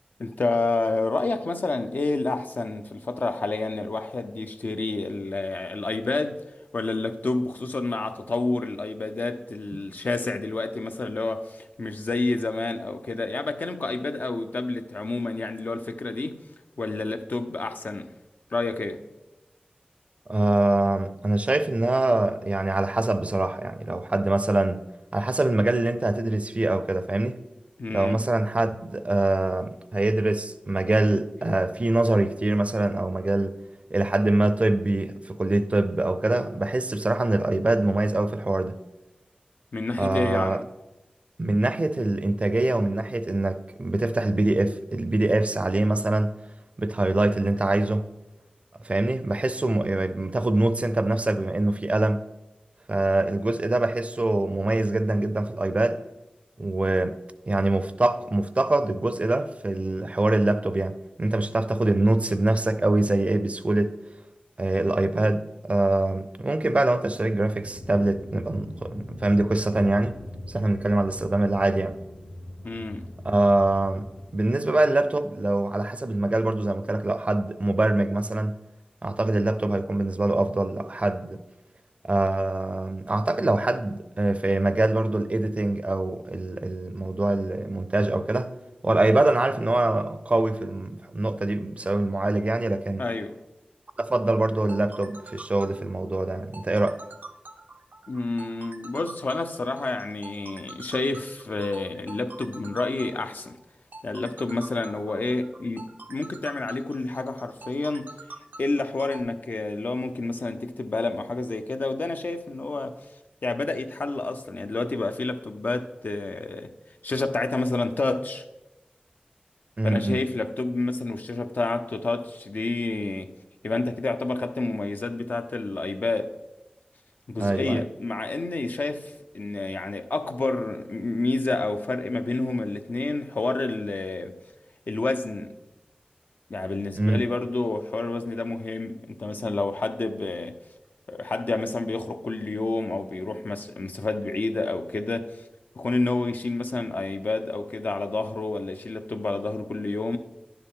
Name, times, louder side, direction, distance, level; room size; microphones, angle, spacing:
voice 1, 0.2-6.5 6.7-16.4 16.8-18.1 18.5-19.0 27.8-28.2 39.7-40.7 72.6-73.1 93.0-93.4 98.1-103.6 104.0-108.1 108.6-112.9 113.4-116.7 117.0-118.4 119.8-123.3 123.6-126.3 127.3-134.3 134.9-135.5 136.5-140.5 141.1-145.4 145.8-150.2, left 3 dB, 70° left, 0.6 m, -29 dB
voice 2, 20.3-24.9 25.1-27.4 27.9-33.6 33.9-38.8 40.0-40.6 41.4-46.4 46.8-48.1 48.8-52.3 52.9-56.0 56.6-57.2 57.5-64.0 64.6-70.2 70.5-72.0 73.2-78.6 79.0-81.4 82.1-88.5 88.8-93.0 94.0-97.0 119.8-120.2 127.4-127.8 137.0-137.2, right 2 dB, 45° right, 0.6 m, -24 dB
sound 1, 67.5-74.3, left 1 dB, 90° left, 1.8 m, -41 dB
sound 2, 94.4-109.2, right 2 dB, 85° right, 0.7 m, -45 dB
10.5 x 6.9 x 3.7 m
wide cardioid pair, 45°, 3 cm